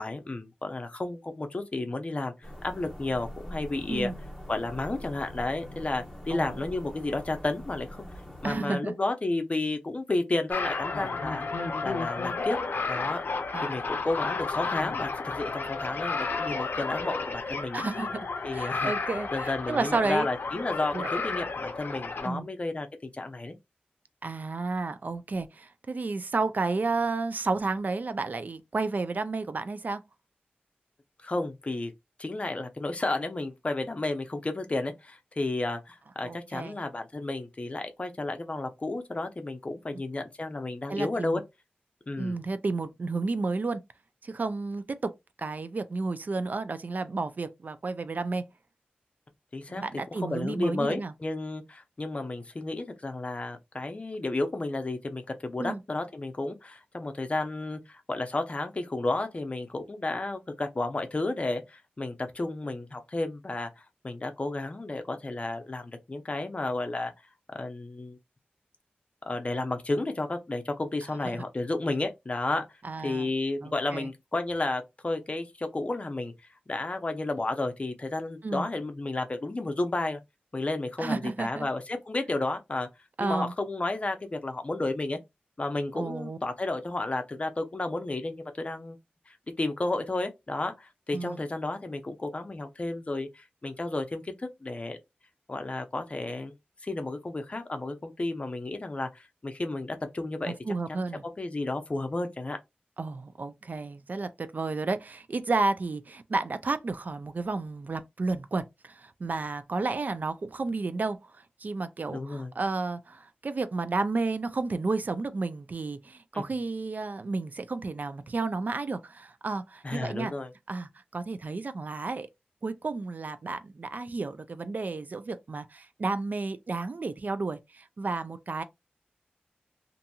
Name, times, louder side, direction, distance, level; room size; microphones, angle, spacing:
voice 1, 0.0-4.1 4.5-8.0 8.4-11.4 11.8-12.6 12.9-13.2 13.6-17.8 18.4-18.9 19.3-23.5 31.2-31.9 32.2-41.4 42.1-42.4 49.5-49.8 50.2-63.7 64.0-67.1 67.5-68.2 69.3-72.7 73.0-76.3 76.7-80.2 80.5-82.9 83.2-85.2 85.6-89.0 89.6-95.0 95.5-96.5 96.8-100.5 100.9-101.0 101.4-102.6 112.1-112.5 116.3-116.4 119.8-120.5, left 2 dB, 35° left, 0.6 m, -32 dB
sound 1, 2.4-8.6, equal, 10° left, 1.2 m, -43 dB
voice 2, 6.3-6.6 8.4-8.9 13.5-13.8 17.7-18.2 18.5-20.3 20.9-21.1 22.2-22.5 24.2-30.0 36.2-36.8 39.9-40.0 40.9-41.4 42.2-43.8 44.2-45.1 45.4-48.4 49.7-51.1 55.6-55.8 71.3-71.4 72.8-73.3 73.6-74.1 78.4-78.7 81.0-81.7 83.2-83.5 85.9-86.4 91.1-91.4 100.5-101.2 103.0-120.3 120.7-122.3 122.6-128.6, right 3 dB, 55° right, 0.4 m, -32 dB
sound 2, 10.5-22.3, left 4 dB, 80° left, 0.5 m, -32 dB
2.8 x 2.6 x 2.3 m
wide cardioid pair, 70°, 3 cm